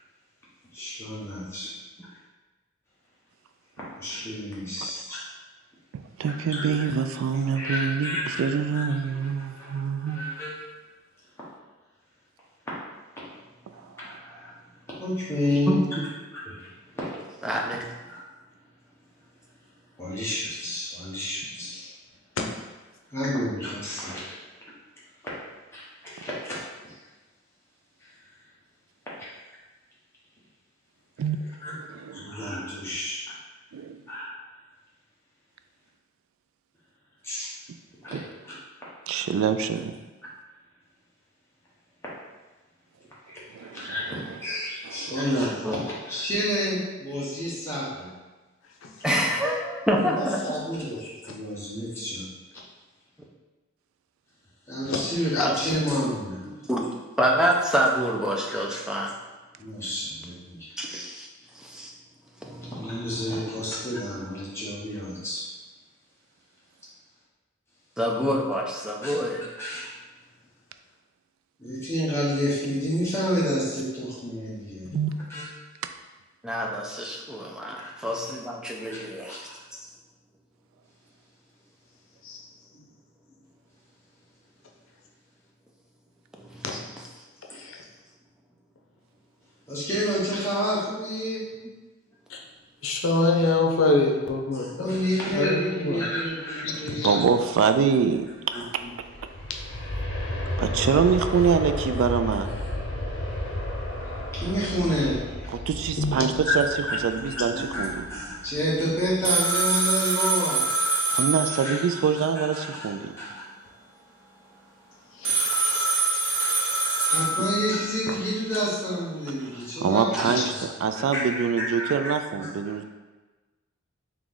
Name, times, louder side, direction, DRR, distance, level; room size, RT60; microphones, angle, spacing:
voice 1, 0.7-1.7 3.9-5.2 6.5-6.9 7.5-8.9 9.5-10.5 14.0-14.5 15.0-15.8 16.3-16.7 16.9-17.0 18.1-18.2 20.0-21.8 23.1-24.4 25.2-25.3 25.7-26.6 26.8-27.0 28.0-28.1 29.2-29.3 31.6-31.7 32.1-33.3 34.1-34.4 37.2-37.5 38.0-38.2 38.5-38.6 43.3-48.1 50.0-52.3 54.7-56.4 58.5-58.8 59.6-60.7 62.7-65.5 69.0-69.1 69.6-69.9 71.6-74.9 75.3-75.5 77.7-77.9 78.9-79.6 89.7-91.4 94.5-97.2 97.7-97.9 98.5-98.9 104.3-105.5 106.4-106.6 106.9-107.0 107.2-110.7 111.4-111.8 112.2-112.9 113.2-113.5 115.5-115.8 116.4-116.5 117.1-120.6 120.9-122.8, equal, 15° left, -7 dB, 1.0 m, -30 dB
voice 2, 5.9-10.2 31.2-31.4 31.9-32.3 33.7-34.0 38.1-38.2 39.1-39.9 43.5-44.4 44.8-45.2 74.9-75.1 97.0-98.5 100.6-102.5 105.5-106.7 107.0-108.0 111.1-113.1 119.8-122.8, right 6 dB, 80° right, 10 dB, 0.3 m, -25 dB
voice 3, 15.7-16.1 17.4-17.9 45.6-45.7 49.0-50.4 55.4-55.7 56.5-59.1 60.8-61.3 61.5-61.9 62.4-63.2 68.0-69.4 76.4-79.5 86.4-86.8 120.1-120.2, equal, 5° right, -1 dB, 0.4 m, -27 dB
voice 4, 87.5-87.8 92.3-92.4 92.8-95.0 95.3-96.0 96.6-97.2 106.0-106.3 115.2-116.3 120.3-120.5, left 2 dB, 85° left, 1 dB, 0.6 m, -26 dB
Aircraft, 98.6-109.4 109.9-110.0, left 1 dB, 65° left, 1.0 m, -33 dB
sound 1, 109.2-112.1 115.2-118.2, right 3 dB, 60° right, 1.0 m, -25 dB
3.6 x 3.0 x 3.7 m, 1.2 s
head